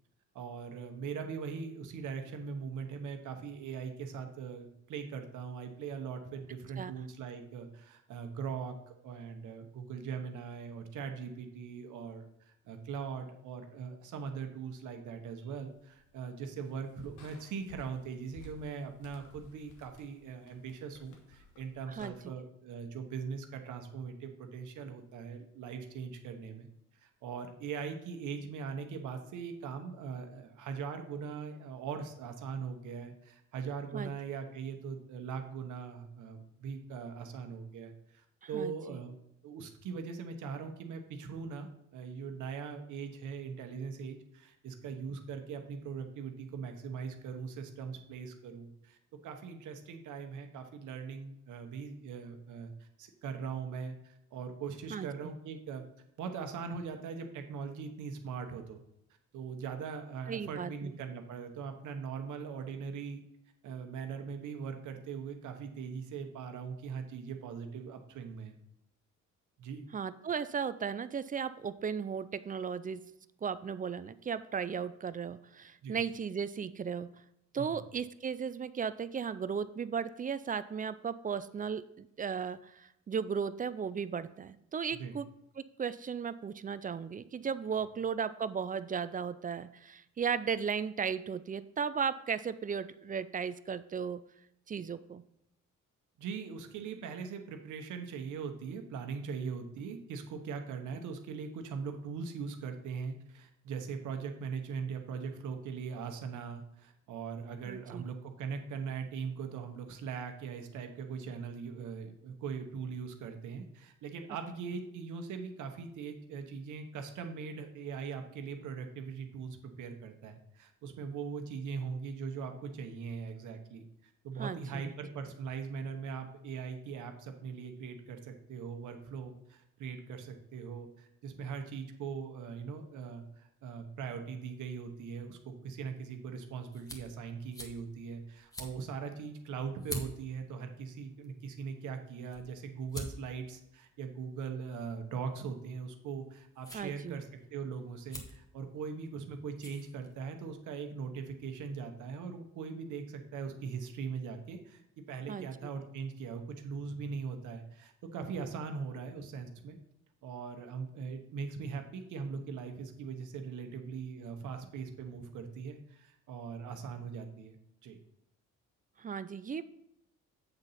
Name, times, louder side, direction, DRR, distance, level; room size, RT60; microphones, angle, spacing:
voice 1, 0.3-26.7 26.9-39.1 39.4-49.0 49.2-55.8 56.2-58.8 59.3-63.2 63.6-68.6 69.6-69.9 75.8-76.0 77.6-77.7 84.9-85.1 96.2-123.8 124.2-159.8 160.2-167.6 167.8-168.0, right 6 dB, 80° right, 5 dB, 1.1 m, -41 dB
sound 1, 15.5-22.1, left 1 dB, 80° left, 1.5 m, -57 dB
voice 2, 38.4-39.0 54.9-55.1 60.3-60.9 69.9-73.0 73.4-77.1 77.5-85.3 85.6-94.2 94.7-95.2 107.6-108.1 124.4-124.9 146.7-147.2 155.3-155.5 169.0-169.7, right 6 dB, 30° right, 14 dB, 0.4 m, -36 dB
sound 2, 135.8-150.5, left 1 dB, 10° left, 1.4 m, -50 dB
8.1 x 4.0 x 5.7 m, 0.78 s
cardioid pair, 90°, 30 cm